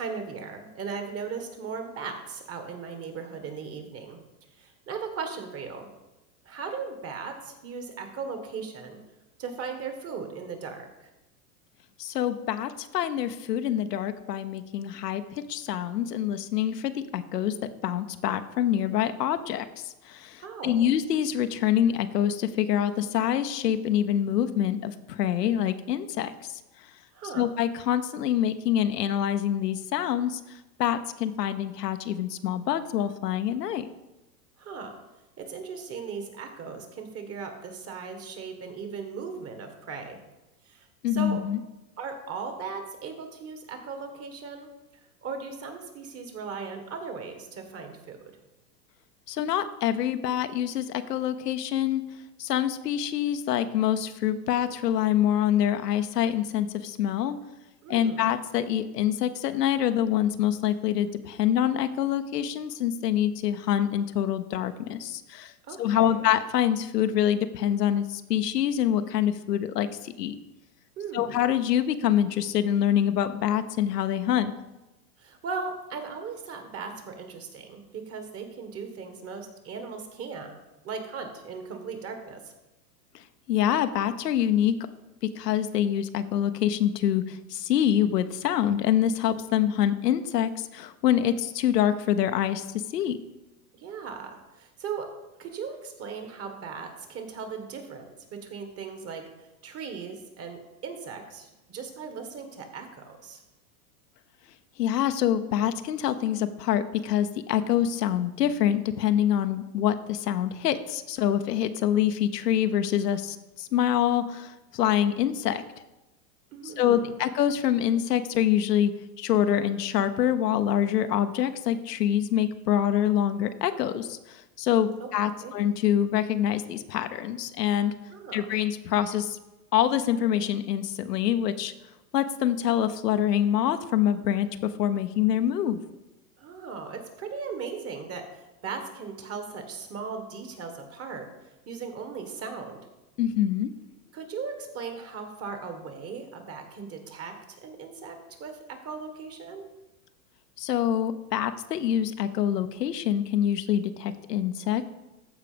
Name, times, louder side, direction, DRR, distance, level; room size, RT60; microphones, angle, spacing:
voice 1, 0.0-4.2 4.6-5.9 6.5-9.0 9.4-11.1 20.4-20.8 27.1-27.5 34.6-35.0 35.4-40.2 40.7-41.4 42.0-44.7 45.2-48.4 57.8-58.3 65.7-66.3 71.0-71.4 75.2-80.5 80.8-82.4 93.7-95.1 95.4-99.3 99.6-103.4 116.5-117.2 125.0-125.1 125.4-125.5 128.1-128.5 136.4-142.8 144.1-149.7, right 5 dB, 30° right, 6 dB, 1.8 m, -38 dB
voice 2, 12.0-17.5 17.8-19.7 20.1-26.3 27.4-30.4 30.8-33.9 41.0-41.6 49.3-52.0 52.4-57.4 57.9-65.5 65.8-70.4 71.1-74.5 83.5-84.7 85.4-92.6 92.9-93.2 104.8-115.6 116.6-118.9 119.2-127.9 128.3-129.4 129.7-131.7 132.1-135.8 143.2-143.7 150.6-154.9, left 10 dB, 85° left, 9 dB, 0.9 m, -25 dB
14.0 x 4.9 x 5.1 m, 1.0 s
hypercardioid pair, 125°, 47 cm